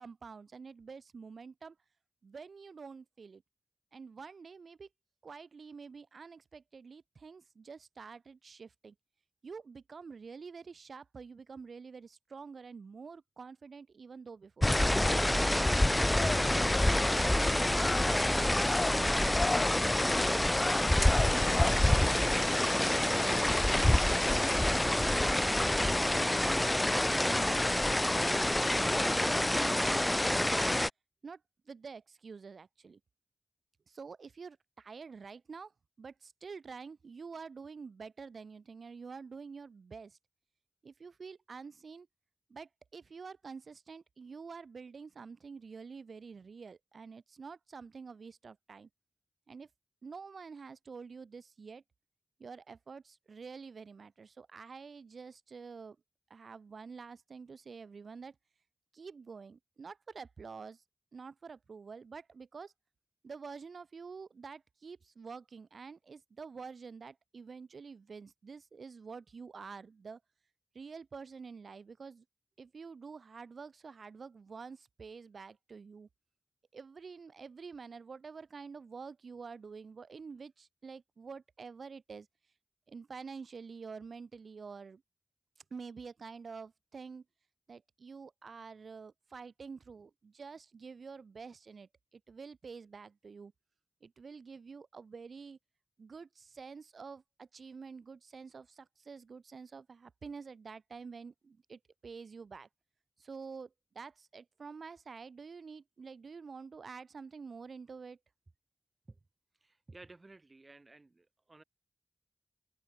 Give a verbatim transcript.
compounds and it builds momentum when you don't feel it. And one day, maybe quietly, maybe unexpectedly, things just started shifting. You become really very sharper, you become really very stronger and more confident even though before. Not with the excuses actually. So if you're tired right now but still trying, you are doing better than you think and you are doing your best. If you feel unseen, but if you are consistent, you are building something really very real and it's not something a waste of time. And if no one has told you this yet, your efforts really very matter. So I just uh, have one last thing to say everyone, that keep going, not for applause, not for approval, but because the version of you that keeps working and is the version that eventually wins. This is what you are, the real person in life. Because if you do hard work, so hard work once pays back to you. Every in every manner, whatever kind of work you are doing, wha- in which, like, whatever it is, in financially or mentally or maybe a kind of thing that you are uh, fighting through, just give your best in it. It will pays back to you. It will give you a very good sense of achievement, good sense of success, good sense of happiness at that time when it pays you back. So that's it from my side. Do you need, like, do you want to add something more into it? Yeah, definitely. And and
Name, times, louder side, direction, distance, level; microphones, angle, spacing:
voice 1, 0.0-1.8 2.2-3.4 3.9-4.9 5.2-8.9 9.4-14.7 15.3-16.8 17.2-19.3 19.9-27.7 28.2-30.7 31.2-33.0 33.9-40.2 40.8-42.1 42.5-48.9 49.5-49.7 50.0-51.8 52.4-56.0 56.3-58.3 58.9-60.8 61.1-62.7 63.2-70.2 70.7-72.2 72.6-76.1 76.7-82.3 82.9-85.0 85.6-87.2 87.7-93.5 94.0-95.6 96.0-102.7 103.2-108.2, right 5 dB, 80° right, 6.8 m, -48 dB
sound 1, 14.6-30.9, left 1 dB, 20° left, 0.6 m, -27 dB
sound 2, 16.2-21.7, left 3 dB, 55° left, 1.1 m, -37 dB
voice 2, 109.5-111.6, right 2 dB, 45° right, 2.3 m, -55 dB
cardioid pair, 45°, 0 cm